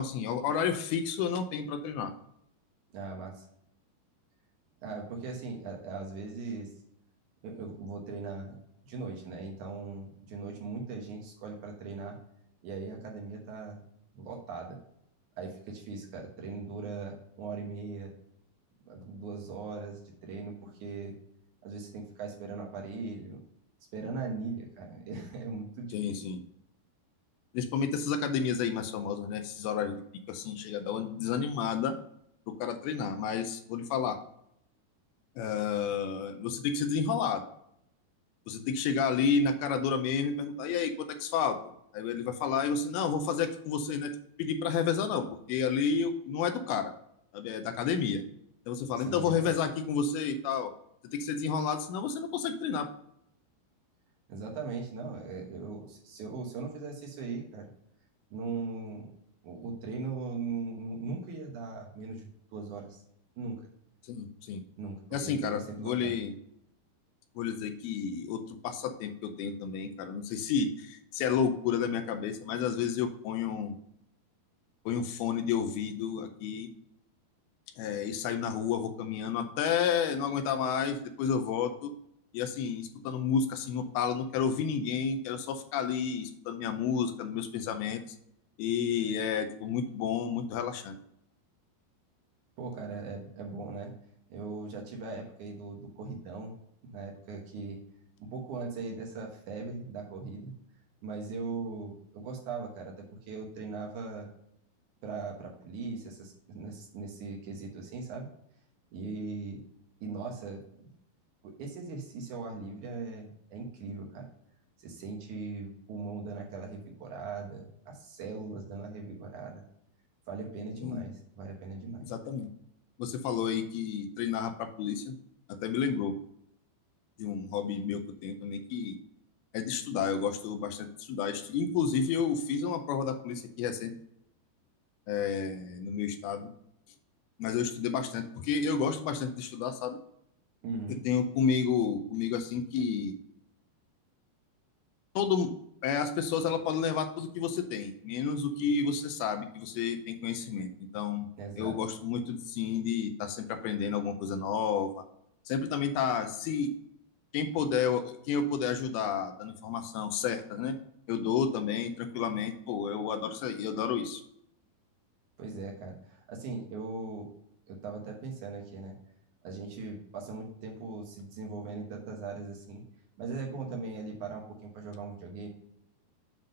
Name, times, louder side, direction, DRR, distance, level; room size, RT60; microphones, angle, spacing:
voice 1, 0.0-2.1 25.9-26.4 27.5-30.0 30.3-31.9 32.5-34.2 35.4-37.4 38.5-41.6 41.9-46.9 47.3-48.3 48.7-50.7 51.1-52.9 64.1-64.6 65.1-66.3 67.4-73.7 74.9-76.7 77.8-81.9 82.3-88.0 88.6-91.0 120.8-121.1 122.1-122.5 123.0-125.2 125.5-126.2 127.2-129.0 129.5-133.9 135.1-136.5 137.4-140.0 140.9-143.1 145.2-145.5 145.8-151.3 151.6-155.0 155.5-156.7 157.3-160.8 161.1-164.2, left 6 dB, 80° left, 8 dB, 2.4 m, -31 dB
voice 2, 2.9-3.4 4.8-6.7 7.4-8.6 8.8-12.2 12.6-13.8 14.2-14.8 15.4-18.1 18.9-21.1 21.6-23.4 23.9-26.2 49.0-49.5 54.3-57.7 58.3-59.1 59.4-63.0 63.4-63.6 64.8-65.0 65.2-66.2 92.6-93.9 94.3-96.5 96.8-97.8 98.2-100.5 101.0-102.9 103.3-104.3 105.0-108.3 108.9-109.6 110.0-110.9 111.4-114.3 114.8-119.6 120.3-122.1 140.6-141.0 151.4-151.8 165.4-167.3 167.7-169.0 169.4-172.8 173.2-175.5, right 4 dB, 65° right, 1 dB, 2.1 m, -39 dB
7.6 x 3.7 x 5.2 m, 0.76 s
omnidirectional pair, 4.6 m